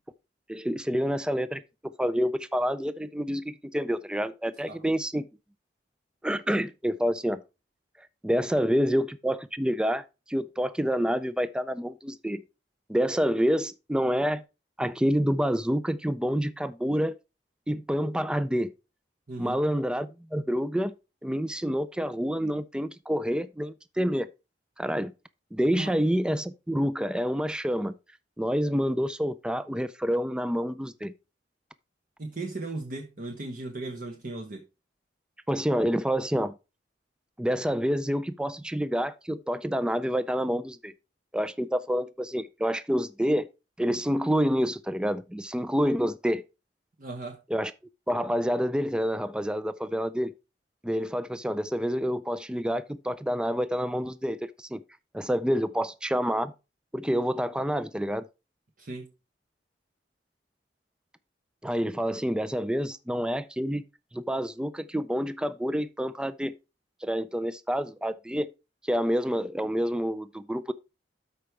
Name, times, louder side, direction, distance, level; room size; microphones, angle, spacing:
voice 1, 0.5-5.3 6.2-7.4 8.2-12.4 12.9-14.4 14.8-17.2 17.7-18.7 19.4-20.9 21.2-24.3 24.8-25.1 25.5-27.9 28.4-31.1 35.5-36.5 37.4-40.9 41.3-43.5 43.8-46.4 47.5-47.7 48.1-50.3 50.8-54.8 55.1-56.5 56.9-58.3 61.6-63.8 64.1-66.6 67.0-68.5 68.8-70.7, equal, 5° right, 0.3 m, -28 dB
voice 2, 19.3-19.6 25.8-25.9 32.2-34.6 47.0-47.4 58.8-59.1, right 2 dB, 50° right, 0.9 m, -37 dB
12.5 x 4.7 x 3.3 m
head